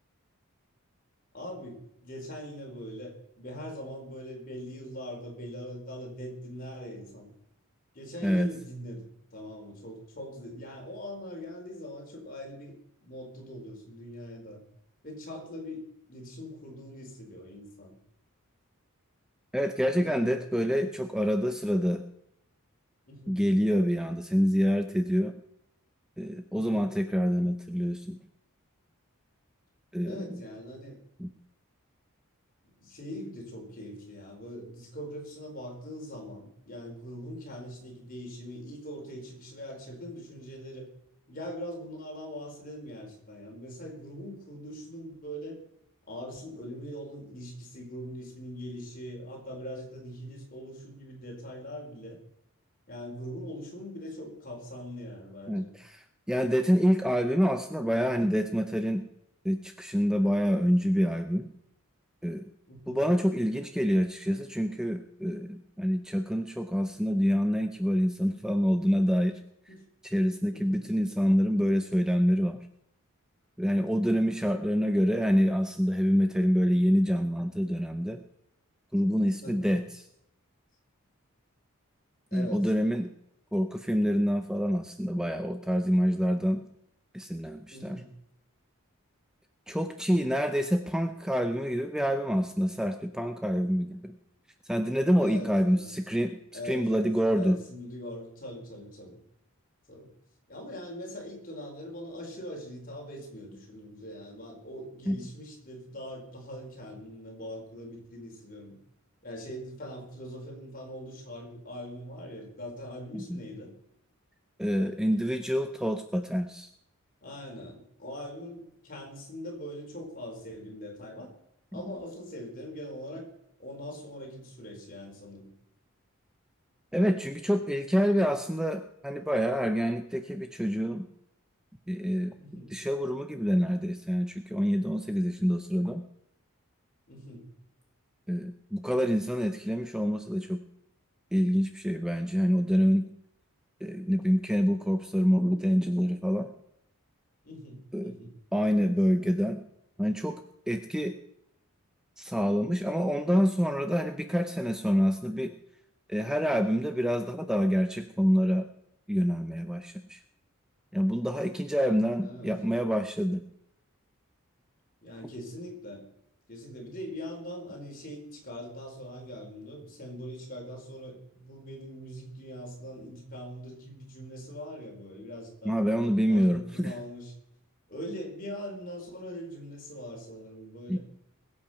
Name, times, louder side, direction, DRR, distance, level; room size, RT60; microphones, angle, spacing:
voice 1, 1.3-7.3 7.9-9.0 9.3-14.6 15.0-17.9 19.9-20.4 23.1-23.4 26.5-26.8 30.0-31.0 32.8-40.9 41.3-45.6 46.1-52.2 52.9-55.7 62.7-63.0 69.7-69.8 70.5-70.9 79.4-79.8 82.3-82.6 87.7-88.1 95.2-96.0 96.5-99.2 99.9-100.1 100.5-108.8 109.2-113.7 117.2-121.3 121.7-123.3 123.6-125.5 132.4-132.8 137.1-137.5 147.4-148.3 161.8-162.5 165.0-166.0 166.5-175.8 176.3-177.3 177.9-181.0, equal, 40° left, 1 dB, 4.7 m, -42 dB
voice 2, 19.5-22.0 23.3-25.4 26.2-28.2 29.9-30.3 31.2-31.3 55.5-59.0 59.4-61.5 62.2-62.5 62.9-69.4 70.0-72.6 73.6-78.2 78.9-80.0 82.3-83.1 83.5-86.6 87.1-88.0 89.7-94.1 94.7-96.4 96.6-97.6 105.1-105.2 113.1-113.4 114.6-116.7 121.7-121.8 126.9-131.0 131.9-136.0 138.3-140.6 141.3-143.0 143.8-146.5 147.9-148.2 148.5-149.6 150.0-150.4 150.7-151.2 152.2-155.5 156.1-158.7 159.1-160.2 160.9-163.5 175.6-176.9 180.9-181.0, equal, 5° right, 7 dB, 0.6 m, -27 dB
21.0 x 8.8 x 5.8 m, 0.76 s
head